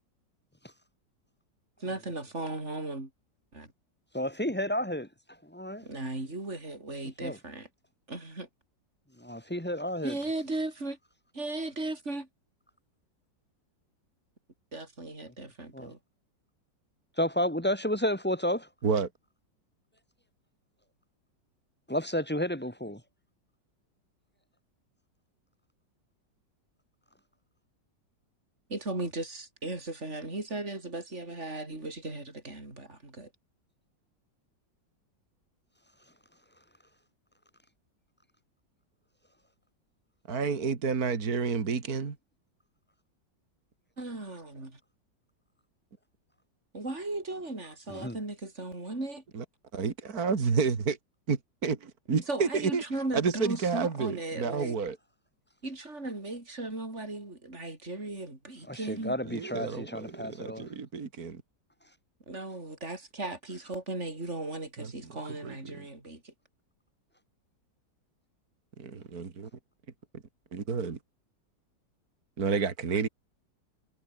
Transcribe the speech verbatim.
Nothing to phone home about. So if he hit, I hit. All right. Nah, you would hit way What's different. Nah, if he hit, I hit. Hit different. Hit different. Definitely hit different, boo. Tough, what that shit was hitting for, Tough? What? Bluff said you hit it before. He told me just answer for him. He said it was the best he ever had. He wish he could hit it again, but I'm good. I ain't ate that Nigerian bacon. Oh. Why are you doing that? So other niggas don't want it? No, he can have it. So why you trying to I just said throw he can smoke have on it. it? Now Like, what? you trying to make sure nobody Nigerian bacon? That shit gotta be yeah, Trashy trying to pass it off. Nigerian bacon. No, that's Cap. He's hoping that you don't want it because he's calling it Nigerian bacon. Yeah, Nigerian bacon. Pretty good. No, they got Canadian.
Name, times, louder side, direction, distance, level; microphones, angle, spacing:
voice 1, 1.8-3.1 3.5-3.7 5.8-7.7 8.1-8.5 10.0-11.0 11.3-12.3 14.7-16.0 28.7-33.3 44.0-44.8 46.7-49.2 52.3-54.8 55.6-59.1 62.3-66.3, right 2 dB, 35° right, 6.4 m, -37 dB
voice 2, 4.1-5.9 7.2-7.4 9.2-10.2 15.7-15.9 17.2-18.7 21.9-23.0 47.9-48.2 58.6-60.7, left 1 dB, 5° left, 2.9 m, -31 dB
voice 3, 40.3-42.2 49.3-49.4 49.7-51.0 51.3-52.8 53.1-55.0 59.3-61.4 64.8-64.9 65.4-65.8 68.8-69.5 70.5-71.0 72.4-73.1, right 5 dB, 55° right, 2.7 m, -30 dB
omnidirectional pair, 2.0 m